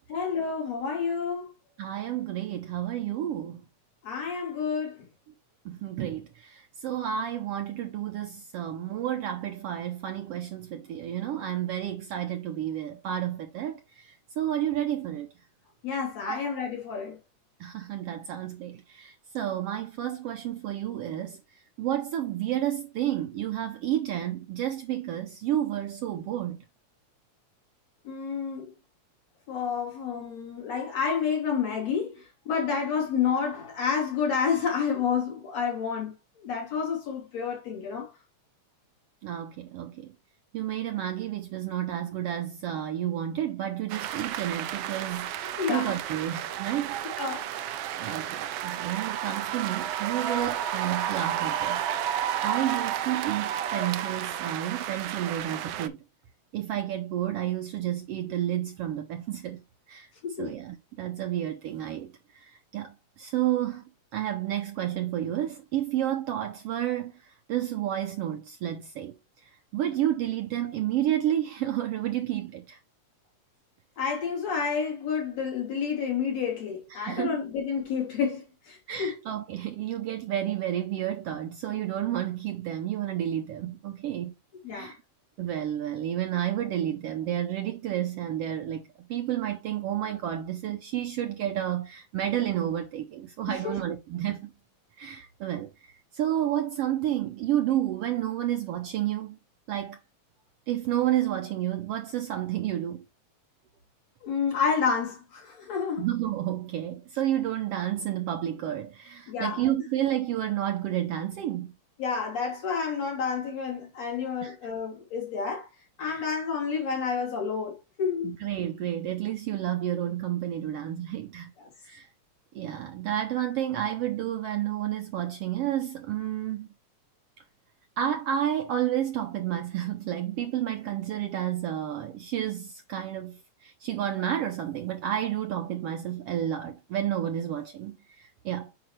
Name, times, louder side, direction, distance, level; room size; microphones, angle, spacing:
voice 1, 0.1-1.5 4.0-5.0 15.8-17.2 28.1-28.7 29.5-36.1 36.4-38.1 45.6-46.0 47.2-47.5 60.2-60.5 74.0-79.2 84.6-84.9 93.5-93.8 104.2-106.1 109.3-109.6 112.0-115.7 116.0-118.3, left 6 dB, 60° left, 4.0 m, -29 dB
voice 2, 1.8-3.6 5.6-15.3 16.2-16.4 17.6-26.6 39.2-40.1 40.5-47.0 47.9-56.0 56.5-60.1 60.4-63.9 64.1-72.8 76.9-77.4 78.9-84.4 84.7-85.0 85.4-94.5 95.0-99.4 99.7-100.0 100.7-103.0 106.0-111.8 114.4-114.5 116.0-116.3 118.2-121.5 121.8-122.1 122.5-126.7 128.0-138.7, right 11 dB, 75° right, 1.5 m, -31 dB
sound 1, 43.9-55.9, right 10 dB, 90° right, 1.3 m, -32 dB
8.6 x 5.0 x 3.2 m
omnidirectional pair, 3.4 m